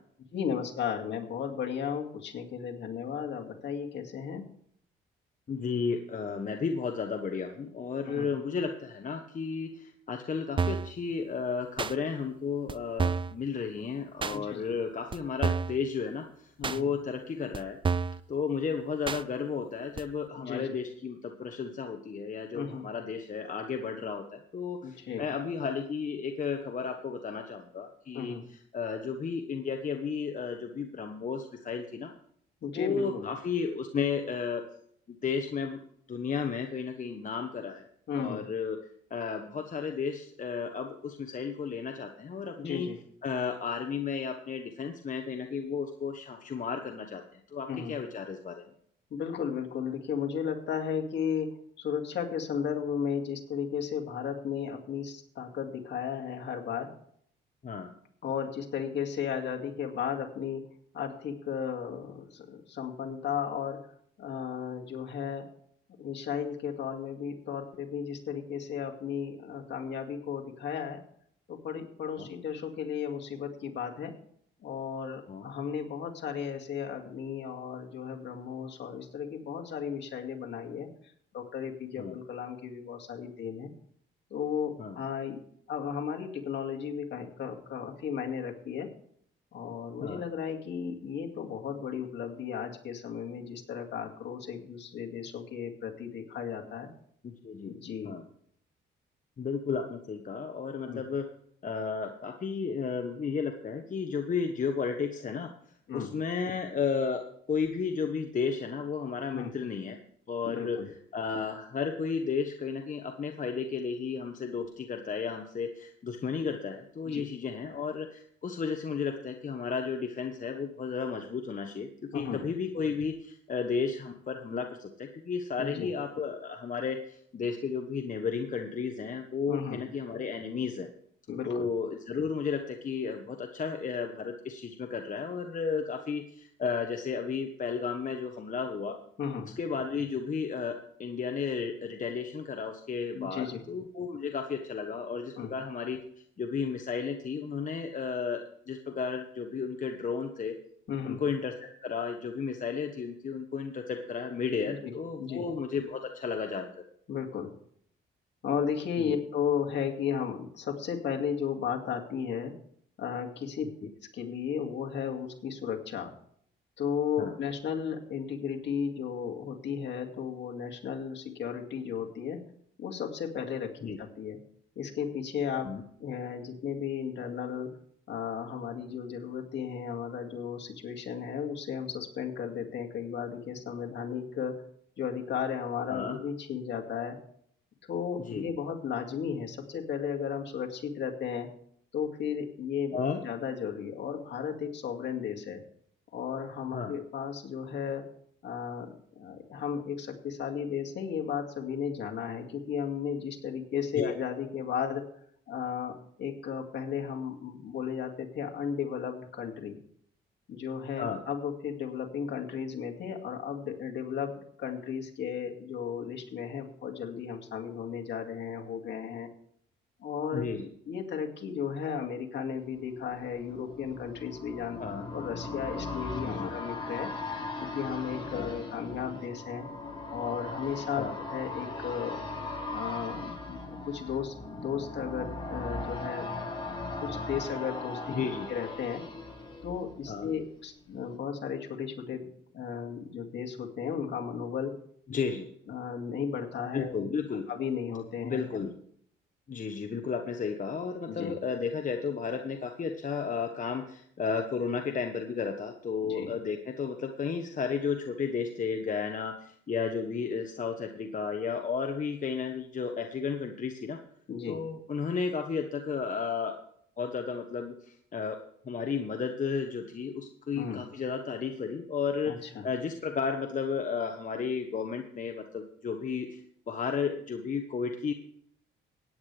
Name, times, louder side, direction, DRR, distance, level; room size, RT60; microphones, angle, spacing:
voice 1, 0.3-4.4 8.0-8.3 14.3-14.6 16.6-16.9 20.4-20.8 22.5-22.9 24.8-25.3 28.1-28.4 32.6-33.3 38.1-38.4 42.6-43.0 47.7-47.9 49.1-51.5 51.8-56.9 58.2-60.6 60.9-63.8 64.2-65.4 66.0-71.0 71.5-74.1 74.6-80.9 81.3-83.7 84.3-85.4 85.7-88.9 89.5-96.9 97.6-98.1 100.8-101.0 105.9-106.1 109.3-109.5 110.4-110.9 117.0-117.2 122.1-122.4 125.6-125.9 129.5-129.8 131.3-131.7 139.2-139.5 143.1-143.6 145.3-145.5 150.9-151.2 154.7-154.9 155.2-155.4 157.1-157.5 158.4-162.5 163.0-163.6 164.1-166.1 166.8-172.4 172.8-174.4 174.8-175.7 176.0-177.7 178.1-184.5 185.0-187.2 187.9-191.5 191.9-195.6 196.1-198.0 198.4-205.0 205.5-205.9 206.2-209.8 210.5-219.3 220.0-220.5 220.9-224.8 225.1-227.1 227.6-229.7 230.1-232.2 232.7-236.3 237.0-238.2 238.5-239.0 239.6-242.3 242.5-244.7 245.7-247.0 247.5-248.7 251.1-251.3 256.0-256.3 264.3-264.6 270.5-270.8 272.2-272.7, left 7 dB, 60° left, 1 dB, 2.3 m, -34 dB
voice 2, 5.5-17.8 18.3-28.4 28.7-32.1 32.7-34.6 35.1-35.8 36.1-37.8 38.2-38.8 39.1-42.9 43.2-48.6 57.6-57.9 72.2-72.3 75.3-75.5 82.0-82.2 84.8-85.0 90.0-90.2 97.2-97.7 98.0-98.2 99.4-101.3 101.6-105.5 105.9-110.0 110.3-110.8 111.1-130.9 131.4-139.0 139.6-146.0 146.4-150.6 151.0-156.7 159.0-159.2 163.6-163.7 167.2-167.4 173.8-174.0 175.7-175.8 185.9-186.2 188.3-188.5 192.9-193.2 196.7-196.9 203.9-204.1 211.0-211.2 220.3-220.6 224.8-225.0 226.3-226.5 228.3-228.5 231.0-231.1 238.1-238.5 240.1-240.3 245.1-245.5 246.7-247.5 248.2-248.7 249.5-264.0 264.5-266.6 267.0-268.4 268.6-276.4 276.7-278.1, left 5 dB, 40° left, 4 dB, 1.2 m, -33 dB
sound 1, 10.6-10.9 11.8-11.9 12.7-12.8 13.0-13.3 14.2-14.4 15.1-15.2 15.4-15.8 16.6-16.8 17.5-17.6 17.8-18.2 19.1-19.2 20.0-20.1, right 5 dB, 25° right, 0.5 m, -29 dB
sound 2, 222.7-240.5 240.8-240.9, left 3 dB, 25° left, 2.8 m, -39 dB
16.5 x 9.7 x 3.4 m, 0.64 s
cardioid pair, 90°, 20 cm